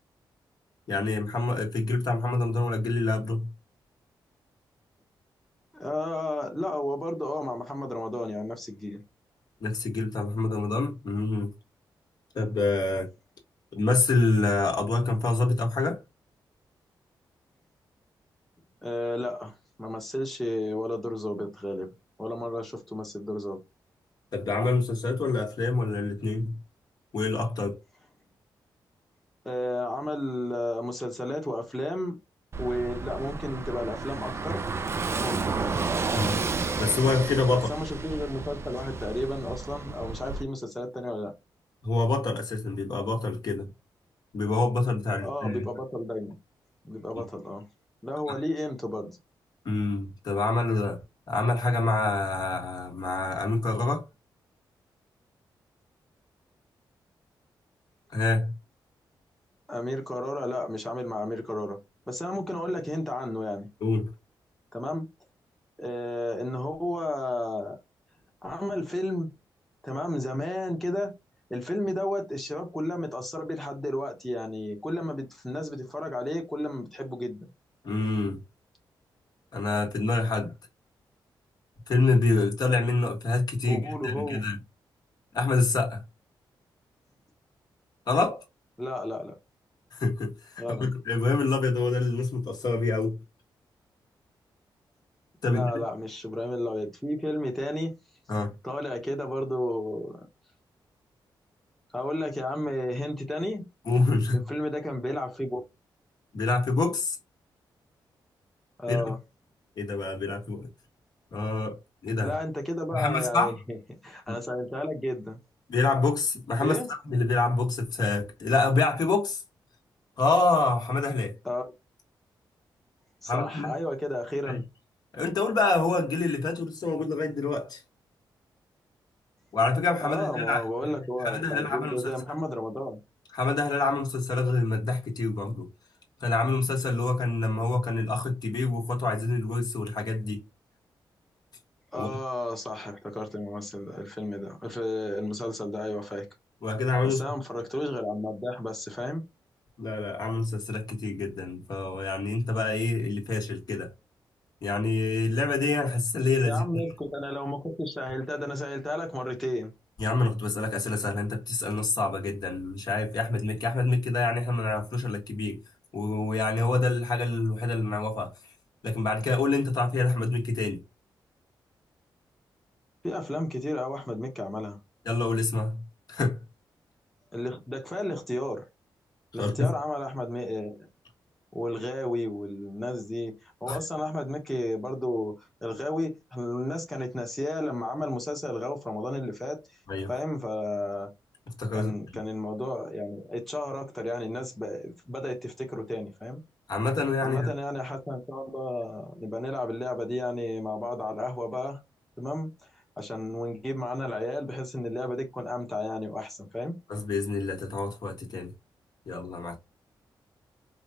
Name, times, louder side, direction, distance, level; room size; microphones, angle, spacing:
voice 1, 0.9-3.5 9.6-11.5 12.3-13.1 13.7-16.0 24.3-26.6 27.1-27.8 36.1-36.4 36.8-37.7 41.8-43.7 44.3-45.6 49.6-51.0 51.3-54.0 58.1-58.5 63.8-64.1 77.8-78.4 79.5-80.5 81.9-84.6 85.3-86.0 88.1-88.4 89.9-93.2 95.4-95.8 98.3-98.5 103.8-104.4 106.3-107.2 108.9-109.2 109.8-110.7 111.3-112.4 112.9-113.5 114.3-114.4 115.7-119.4 120.2-121.4 123.3-123.7 124.5-124.6 125.1-127.8 129.5-130.9 131.2-132.1 133.3-135.7 136.2-140.4 142.0-142.1 146.6-147.2 149.8-153.9 154.6-156.8 160.0-165.6 165.9-168.3 168.8-170.8 175.0-175.8 176.1-176.4 179.3-179.7 183.7-183.8 189.9-190.1 191.6-191.9 196.7-197.5 206.9-208.5 209.0-209.6, left 3 dB, 55° left, 1.5 m, -27 dB
voice 2, 5.7-9.0 18.8-21.9 22.2-23.6 29.4-32.2 32.6-34.7 35.2-35.8 37.5-41.3 45.2-46.4 46.8-47.7 48.0-49.2 59.7-61.8 62.1-63.7 64.7-65.1 65.8-67.8 68.4-69.3 69.8-71.2 71.5-77.5 83.6-84.4 88.8-89.4 90.6-90.9 95.5-98.0 98.6-100.3 101.9-103.6 104.3-105.6 108.8-109.2 112.2-115.4 116.6-116.9 121.4-121.7 123.2-124.7 130.0-133.0 141.9-146.3 147.0-149.2 156.4-159.7 173.0-174.8 177.3-178.7 179.3-180.9 181.5-189.6 190.1-191.1 191.7-196.4 197.2-201.8 202.2-202.5 203.0-206.8, left 1 dB, 5° left, 1.0 m, -32 dB
Car passing by / Engine, 32.5-40.4, right 4 dB, 30° right, 0.5 m, -32 dB
5.0 x 2.3 x 2.8 m
wide cardioid pair, 135°, 8 cm